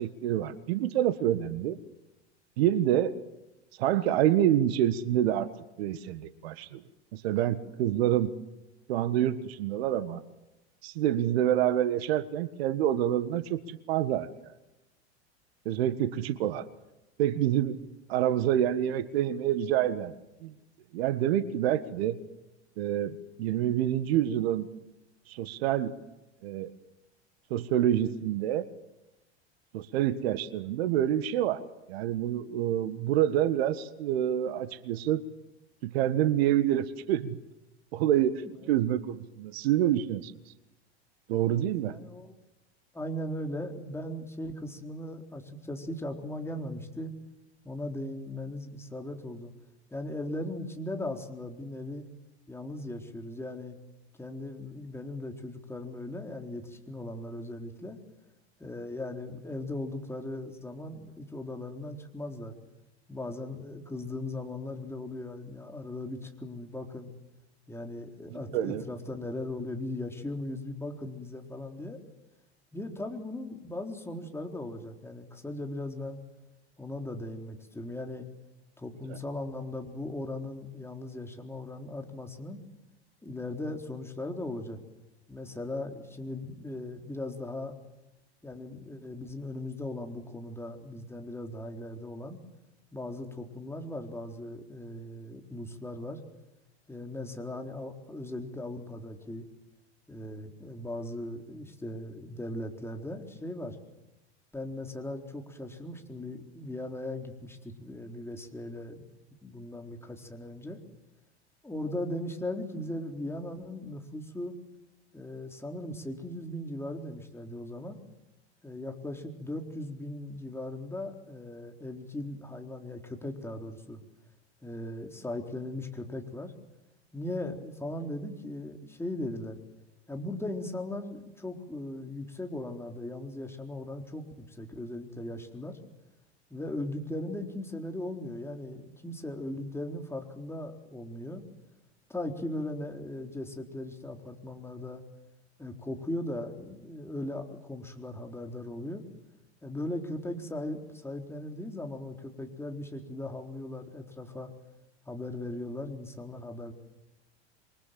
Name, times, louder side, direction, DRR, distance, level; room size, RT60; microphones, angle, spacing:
voice 1, 0.0-1.8 2.6-3.1 3.8-5.5 5.8-6.8 7.1-8.3 8.9-10.2 10.8-14.3 15.6-16.6 17.2-17.8 18.1-20.1 20.4-20.5 20.9-22.2 22.8-24.7 25.3-25.9 26.4-26.7 27.5-28.7 29.7-31.6 31.9-35.2 35.8-37.4 37.9-38.4 38.7-40.3 41.3-41.9 68.3-68.8 79.1-79.2, right 11 dB, 65° right, 13 dB, 1.6 m, -27 dB
voice 2, 38.4-38.8 41.4-42.3 42.9-47.1 47.6-49.5 49.9-52.0 52.5-53.8 54.2-58.0 58.6-62.5 63.1-67.1 67.7-72.0 72.7-76.2 76.8-78.3 78.8-82.6 83.2-84.8 85.3-87.7 88.4-92.4 92.9-96.2 96.9-99.4 100.1-103.8 104.5-109.0 109.4-110.8 111.6-114.5 115.1-118.0 118.6-124.0 124.6-126.5 127.1-129.6 130.1-135.8 136.5-141.4 142.1-145.0 145.6-149.0 149.6-154.5 155.1-156.7, left 1 dB, 5° left, 3 dB, 4.0 m, -38 dB
28.0 x 24.0 x 7.7 m, 0.98 s
hypercardioid pair, 90°, 34 cm